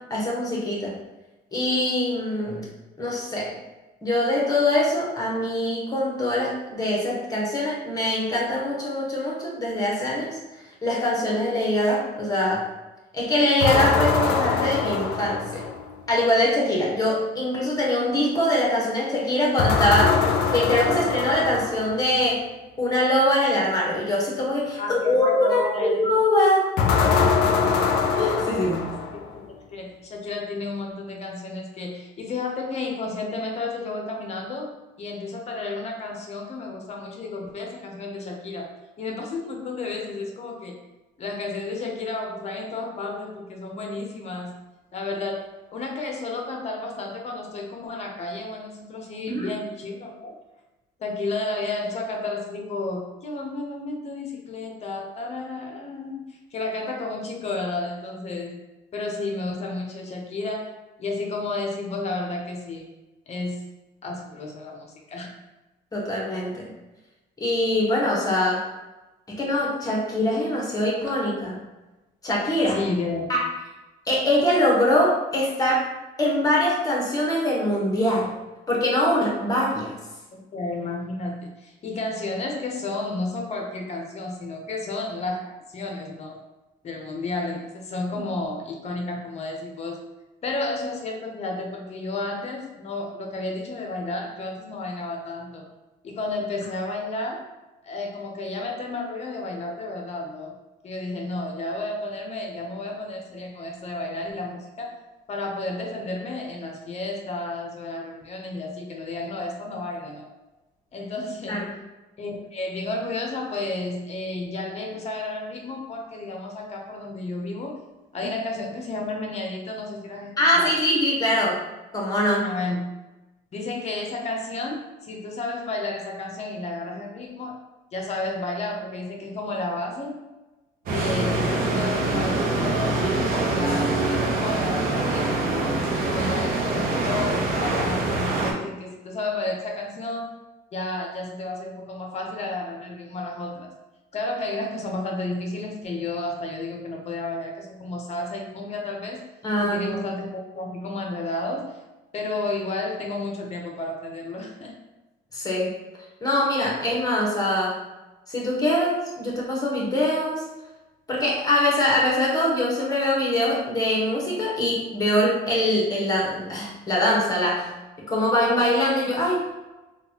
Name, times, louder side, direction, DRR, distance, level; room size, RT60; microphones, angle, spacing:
voice 1, 0.1-1.0 1.5-2.7 3.0-3.5 4.0-10.4 10.8-12.7 13.1-15.7 16.1-20.2 20.5-22.4 22.8-26.7 27.6-27.8 28.2-28.9 49.3-49.5 65.9-66.7 67.4-68.6 69.3-71.6 72.2-72.8 73.3-73.5 74.0-75.9 76.2-78.3 78.7-79.9 111.5-111.7 118.2-118.3 120.4-121.6 121.9-122.5 149.4-150.0 155.3-155.7 156.2-157.8 158.3-160.4 161.1-167.7 168.1-169.5, left 1 dB, 20° left, -3 dB, 1.1 m, -23 dB
sound 1, 13.6-15.9 19.6-22.1 26.8-29.4, left 5 dB, 85° left, 0.4 m, -23 dB
voice 2, 24.8-26.1 29.1-40.8 41.2-44.6 44.9-50.3 51.0-58.6 58.9-62.9 63.3-63.6 64.0-65.3 72.7-73.3 80.3-86.4 86.8-90.0 90.4-95.7 96.0-97.5 97.8-100.5 100.8-105.0 105.3-110.3 110.9-111.7 112.2-117.8 118.1-120.8 122.4-122.9 123.5-127.6 127.9-130.3 130.8-135.8 136.0-140.4 140.7-143.7 144.1-149.2 149.6-151.8 152.1-154.8, left 2 dB, 40° left, 2 dB, 0.7 m, -32 dB
sound 2, 130.9-138.5, right 2 dB, 60° right, 0.7 m, -24 dB
3.7 x 2.3 x 2.9 m, 1.1 s
cardioid pair, 110°, 17 cm